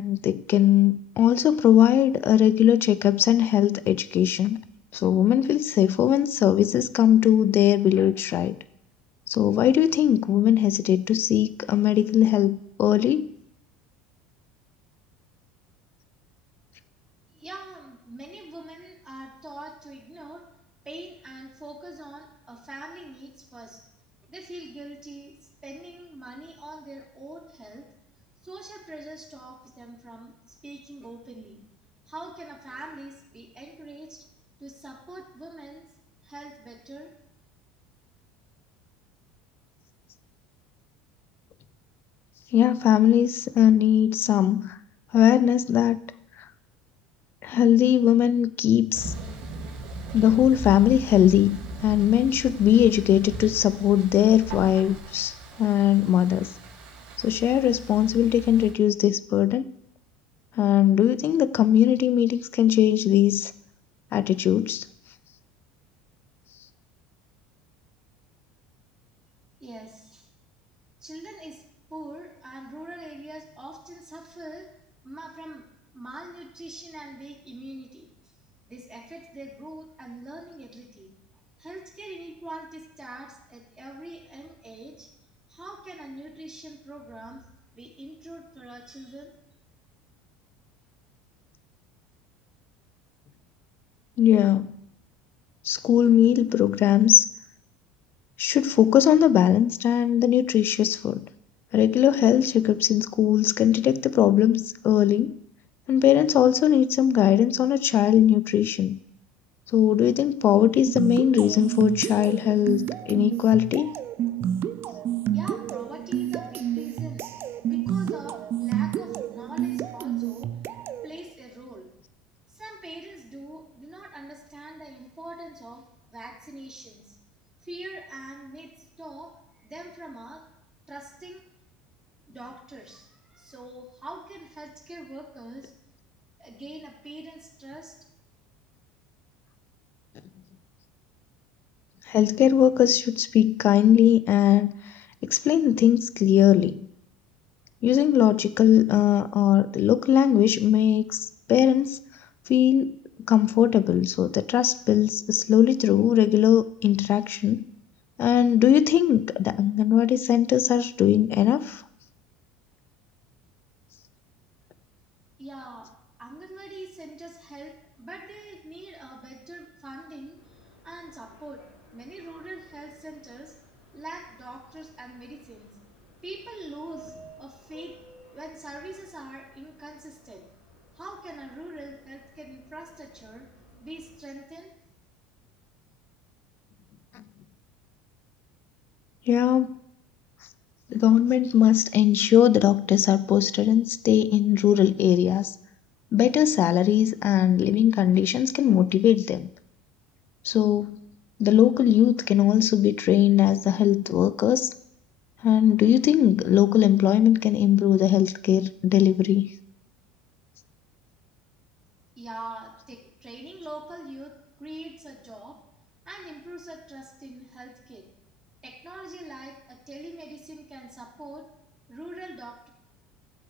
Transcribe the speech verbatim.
They can also provide uh, regular checkups and health education. So women feel safer when services come to their village, right? So why do you think women hesitate to seek a medical help early? Yeah, many women are taught to ignore pain and focus on a family needs first. They feel guilty spending money on their own health. Social pressure stops them from speaking openly. How can a families be encouraged to support women's health better? Yeah, families uh, need some awareness that healthy women keeps the whole family healthy, and men should be educated to support their wives and mothers. So shared responsibility can reduce this burden. And do you think the community meetings can change these attitudes? Yes. Children is poor and rural areas often suffer ma- from malnutrition and weak immunity. This affects their growth and learning ability. Healthcare inequality starts at every young age. How can a nutrition programs be improved for our children? Yeah, school meal programs should focus on the balanced and the nutritious food. Regular health checkups in schools can detect the problems early, and parents also need some guidance on a child nutrition. So, do you think poverty is the main reason for child health inequality? Yeah, poverty is a big reason because of lack of knowledge also plays a role. Some parents do, do not understand the importance of vaccinations. Fear and myths stop them from uh, trusting doctors. So, how can healthcare workers gain a parent's trust? Healthcare workers should speak kindly and explain things clearly. Using logical uh, or the local language makes parents feel comfortable. So the trust builds slowly through regular interaction. And do you think the Anganwadi centers are doing enough? Yeah, Anganwadi centers help, but they need a better funding and support. Many rural health centers lack doctors and medicines. People lose a faith when services are inconsistent. How can a rural healthcare infrastructure be strengthened? Yeah, the government must ensure the doctors are posted and stay in rural areas. Better salaries and living conditions can motivate them. So the local youth can also be trained as the health workers. And do you think local employment can improve the healthcare delivery? Yeah, ta- training local youth creates a job and improves the trust in healthcare. Technology like a telemedicine can support rural doctors.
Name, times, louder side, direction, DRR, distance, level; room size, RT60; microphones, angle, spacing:
voice 1, 0.0-4.6 4.9-8.6 9.3-13.3 42.5-44.8 45.1-46.0 47.4-49.1 50.1-56.5 57.2-59.7 60.6-63.5 64.1-64.8 94.2-94.8 95.6-97.3 98.4-101.3 101.7-105.4 105.9-109.0 109.7-113.9 142.1-144.7 145.2-146.9 147.8-152.0 152.5-153.0 153.3-157.6 158.2-161.8 187.2-187.3 189.3-189.7 190.9-195.5 196.1-199.5 200.4-201.0 201.4-204.7 205.4-209.5, left 11 dB, 45° left, 16 dB, 0.5 m, -20 dB
voice 2, 17.3-20.4 20.9-23.8 24.3-27.9 28.4-31.6 32.1-34.3 34.6-35.8 36.2-37.1 69.6-70.3 71.0-71.6 71.9-74.7 75.0-75.7 75.9-78.3 78.7-81.1 81.6-85.1 85.5-87.4 87.7-89.3 115.3-117.2 117.5-120.5 121.0-121.9 122.5-125.8 126.1-127.2 127.6-130.4 130.9-131.4 132.3-135.7 136.4-138.0 165.4-165.9 166.2-171.6 171.9-173.5 173.9-175.7 176.2-177.9 178.3-180.5 180.9-183.5 183.8-184.7 212.2-215.6 216.1-218.0 218.6-221.4 221.9-222.7, right 1 dB, 15° right, -5 dB, 3.5 m, -43 dB
Thunder, 48.9-58.7, right 2 dB, 60° right, 2.2 m, -38 dB
sound 1, 110.9-121.1, right 11 dB, 45° right, 0.4 m, -29 dB
Subway metro underground, 170.4-184.2, right 1 dB, 80° left, 4.7 m, -55 dB
16.0 x 7.8 x 3.3 m, 0.80 s
hypercardioid pair, 70°, 5 cm